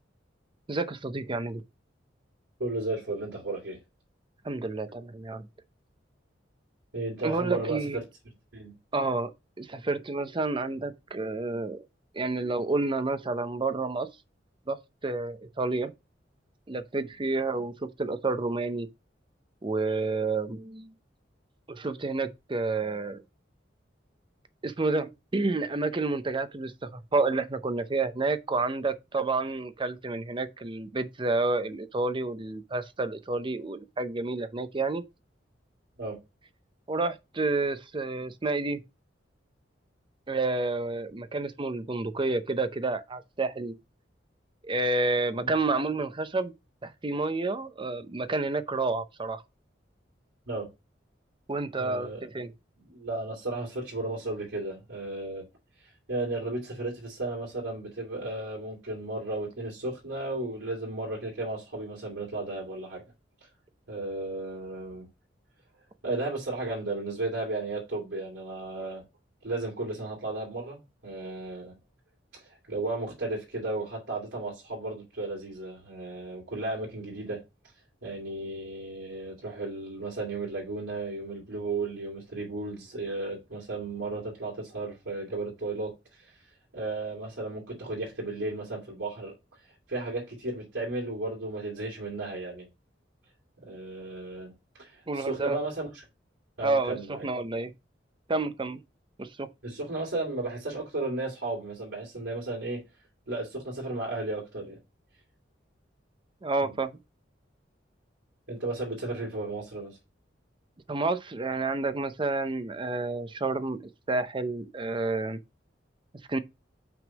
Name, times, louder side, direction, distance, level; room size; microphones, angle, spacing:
voice 1, 0.7-1.6 4.4-5.5 7.2-8.0 8.9-9.3 9.6-11.8 12.1-14.1 14.7-14.8 15.0-15.9 16.7-18.9 19.6-20.9 21.7-23.2 24.6-35.0 36.9-38.8 40.3-43.7 44.6-46.5 46.8-49.4 51.5-52.5 95.1-95.6 96.6-97.7 98.3-98.8 99.2-99.5 106.4-107.0 110.9-113.8 114.1-115.4 116.3-116.4, right 3 dB, 25° right, 0.6 m, -29 dB
voice 2, 2.6-3.8 6.9-7.8 8.5-8.7 36.0-36.2 45.4-45.5 50.5-50.7 51.8-52.3 52.9-55.4 56.1-63.0 63.9-65.1 66.0-69.0 69.4-71.8 72.3-77.4 78.0-85.9 86.2-86.3 86.7-89.3 89.9-92.7 93.6-94.5 94.8-96.0 96.6-97.2 99.6-102.8 103.3-104.8 106.6-106.7 108.5-110.0, right 2 dB, 75° right, 3.0 m, -34 dB
6.0 x 3.7 x 6.0 m
head